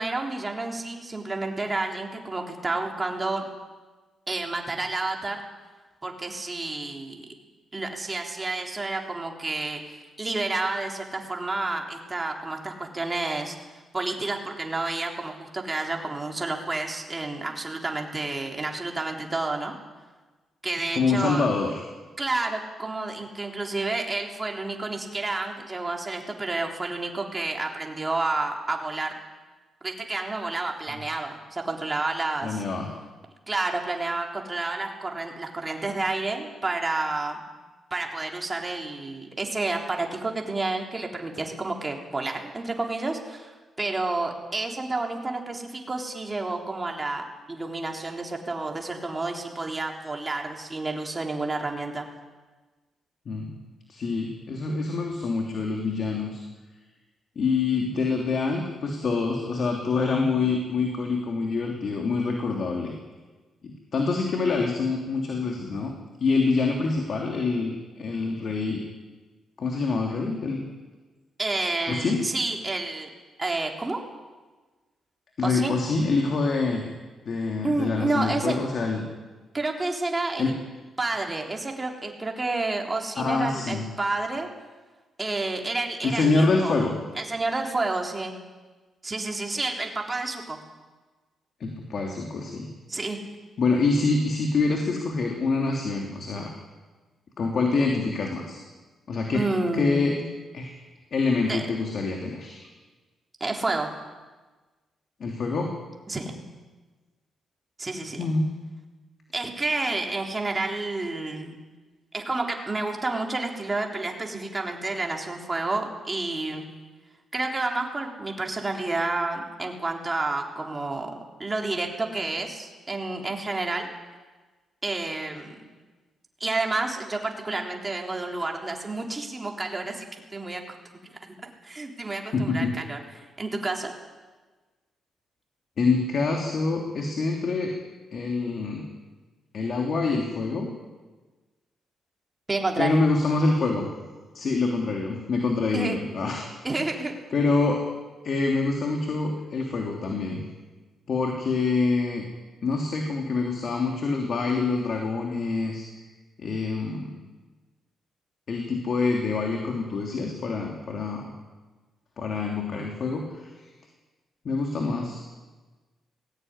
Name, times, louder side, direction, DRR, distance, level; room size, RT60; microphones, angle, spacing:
voice 1, 0.0-3.4 4.3-5.4 6.0-7.3 7.7-9.8 10.2-13.6 13.9-19.7 20.6-21.5 22.2-29.1 29.8-32.6 33.5-37.4 37.9-52.1 71.4-73.1 73.4-74.0 75.4-75.7 77.6-78.6 79.5-80.5 81.0-84.5 85.2-86.8 87.2-88.4 89.0-90.6 92.9-93.2 99.3-100.3 101.5-101.6 103.4-103.9 106.1-106.3 107.8-108.3 109.3-111.5 112.1-116.6 117.3-123.9 124.8-125.6 126.4-130.1 130.3-130.6 131.6-133.0 133.4-133.9 142.5-143.0 145.7-146.0 146.6-147.2, right 2 dB, 25° right, 2 dB, 3.6 m, -30 dB
voice 2, 20.9-21.8 32.4-33.0 53.2-53.6 53.9-56.4 57.3-62.9 63.6-65.9 66.2-68.8 69.6-70.6 71.9-72.2 75.4-76.9 77.2-79.1 80.4-80.5 83.2-83.9 86.0-87.0 91.6-92.7 93.6-96.5 97.4-98.6 99.1-99.4 99.7-100.2 100.5-100.8 101.1-102.7 105.2-105.8 108.2-108.5 132.3-132.8 135.8-137.7 138.1-138.9 139.5-140.7 142.8-143.9 144.3-146.5 146.7-146.9 147.3-147.8 148.2-150.4 151.1-152.2 152.6-155.8 156.4-157.2 158.5-161.3 162.2-163.5 164.4-165.2, left 3 dB, 55° left, 1 dB, 3.0 m, -26 dB
19.5 x 16.0 x 9.7 m, 1.3 s
cardioid pair, 100°, 0 cm